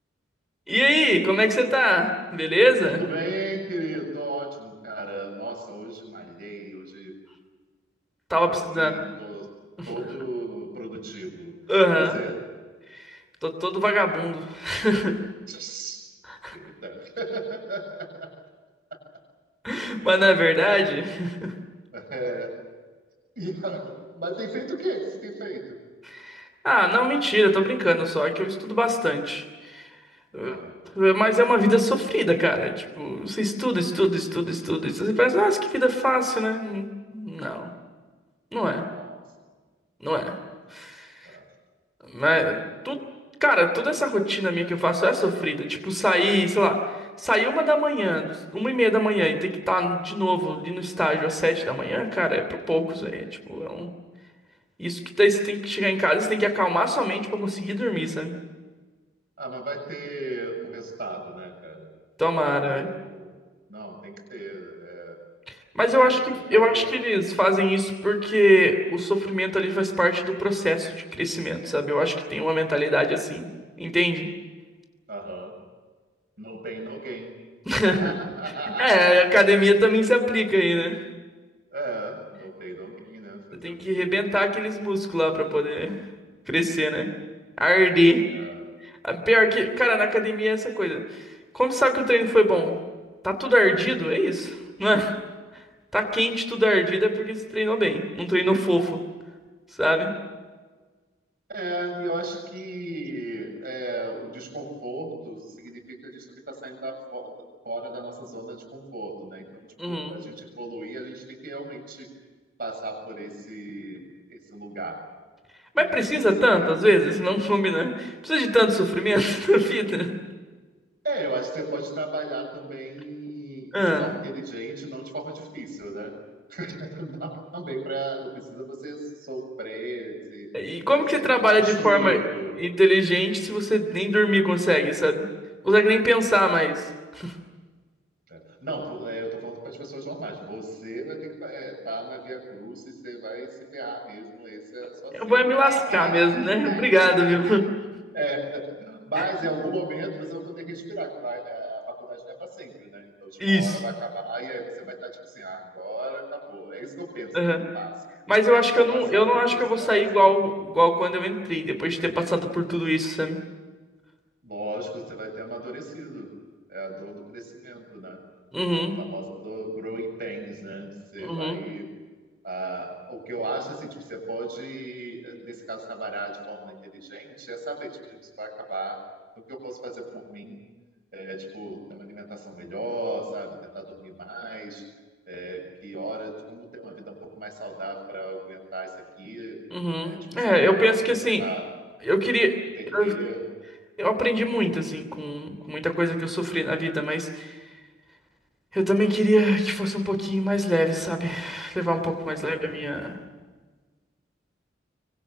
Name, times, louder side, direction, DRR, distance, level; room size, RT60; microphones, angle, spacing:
voice 1, 0.7-3.0 8.3-8.9 9.8-9.9 11.7-12.2 12.9-15.2 16.4-16.6 19.6-21.5 26.1-29.8 30.3-30.6 30.9-37.7 38.5-38.9 40.0-40.4 40.7-41.1 42.1-43.0 43.4-46.8 47.2-53.9 54.8-58.3 62.2-62.9 65.7-73.5 73.8-74.3 77.7-78.1 78.8-81.0 83.6-86.0 86.5-87.1 87.6-88.2 89.0-91.2 91.5-92.7 93.2-95.1 95.9-99.0 99.8-100.1 109.8-110.2 115.7-120.1 123.7-124.1 130.5-132.2 132.6-135.3 135.6-136.8 137.1-137.3 145.1-147.6 149.2-149.3 153.4-153.8 157.3-157.6 158.3-163.4 168.5-169.0 171.2-171.6 189.7-191.4 192.0-192.5 192.9-193.1 194.0-197.5 198.7-203.2, equal, ahead, 6 dB, 3.0 m, -22 dB
voice 2, 2.9-7.2 8.4-9.5 9.9-11.5 11.9-12.3 15.5-16.0 16.5-18.3 20.0-20.3 21.9-22.6 23.4-25.8 30.3-30.8 38.9-39.2 41.3-41.4 59.4-61.9 62.4-63.3 63.7-65.2 66.0-67.0 75.1-75.6 76.4-77.4 77.8-79.2 81.7-84.1 88.3-88.6 101.5-107.3 107.6-112.1 112.6-115.0 115.8-116.8 121.0-126.1 126.5-130.5 130.9-131.3 131.6-132.6 136.4-136.7 138.3-147.6 148.1-157.9 158.8-160.3 164.4-166.3 166.7-168.2 169.0-171.9 172.4-179.0 179.5-180.6 181.1-184.8 185.3-189.6 190.0-191.0 191.4-191.7 192.8-193.4 202.3-202.9, right 2 dB, 50° right, 4 dB, 7.3 m, -34 dB
26.5 x 24.5 x 7.8 m, 1.3 s
head